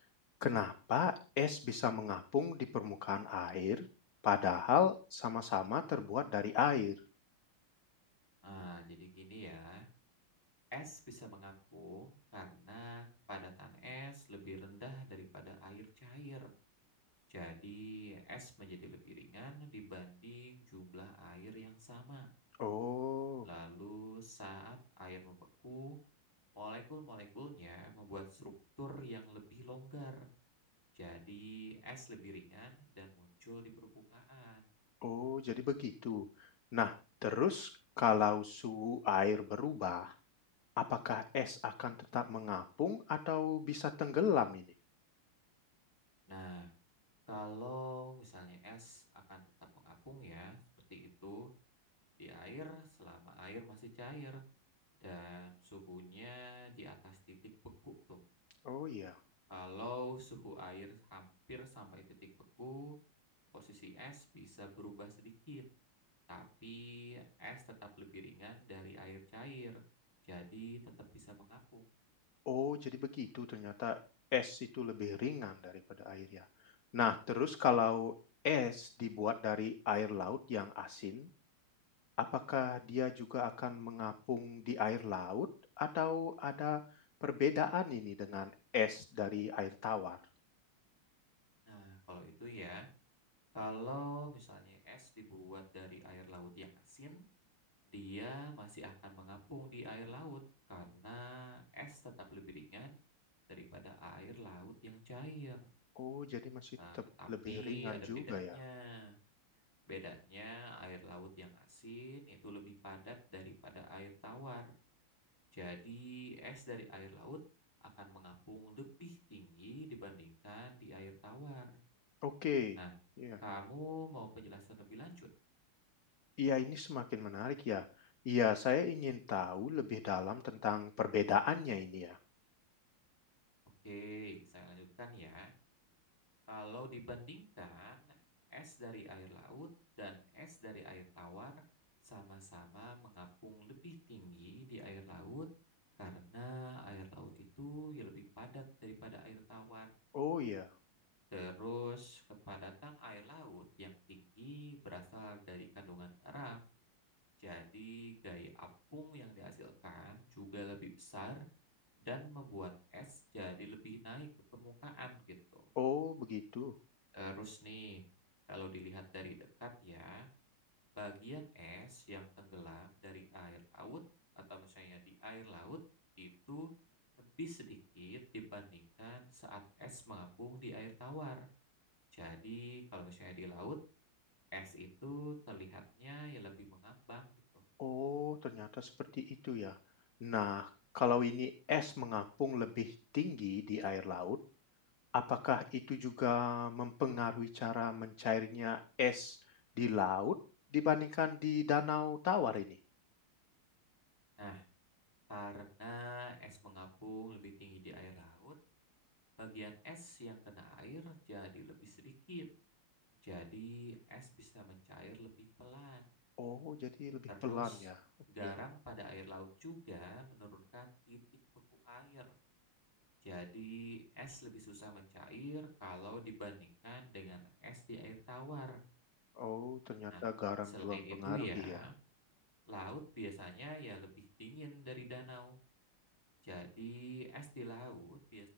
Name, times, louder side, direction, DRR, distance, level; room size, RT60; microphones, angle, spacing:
voice 1, 0.4-3.9 4.2-6.9 22.6-23.5 35.0-37.0 37.2-37.7 38.0-40.1 40.8-44.7 58.6-59.2 72.5-74.0 74.3-78.1 78.4-81.3 82.3-85.5 85.8-86.8 87.2-90.2 106.0-107.0 107.3-108.6 122.2-122.8 123.2-123.4 126.4-127.8 128.2-132.2 150.1-150.7 165.8-166.7 187.8-188.9 189.2-189.8 190.2-190.7 190.9-194.4 195.1-199.4 199.8-200.3 200.7-202.8 216.4-218.0 218.4-218.5 229.4-231.8, left 8 dB, 55° left, 10 dB, 1.2 m, -36 dB
voice 2, 8.4-9.9 10.7-16.5 17.3-22.3 23.4-26.0 26.5-28.5 28.8-30.3 30.9-34.6 46.3-46.7 47.3-49.0 49.3-49.4 49.7-50.6 50.9-51.5 52.2-54.4 55.0-57.4 57.8-58.2 59.5-62.0 62.6-63.0 63.5-65.6 66.3-69.8 70.3-71.8 91.7-92.9 93.5-97.2 97.9-100.4 100.7-103.0 103.5-105.7 106.8-109.2 109.9-114.8 115.5-117.4 117.8-121.8 122.7-122.9 123.4-125.3 133.8-135.5 136.5-138.1 138.5-139.7 140.0-141.5 142.0-145.5 146.0-149.9 151.3-156.6 157.4-161.4 162.0-165.2 165.5-165.6 167.1-168.0 168.5-170.3 171.0-174.0 174.4-175.8 176.2-176.7 177.2-181.5 182.1-183.8 184.5-187.3 204.4-204.6 205.3-208.5 209.4-212.5 213.2-216.0 217.3-217.9 218.3-221.2 221.8-222.2 223.2-228.8 230.1-230.2 230.6-231.9 232.7-235.6 236.4-238.5, equal, 10° left, 0 dB, 4.0 m, -48 dB
14.0 x 12.0 x 3.7 m, 0.32 s
omnidirectional pair, 2.4 m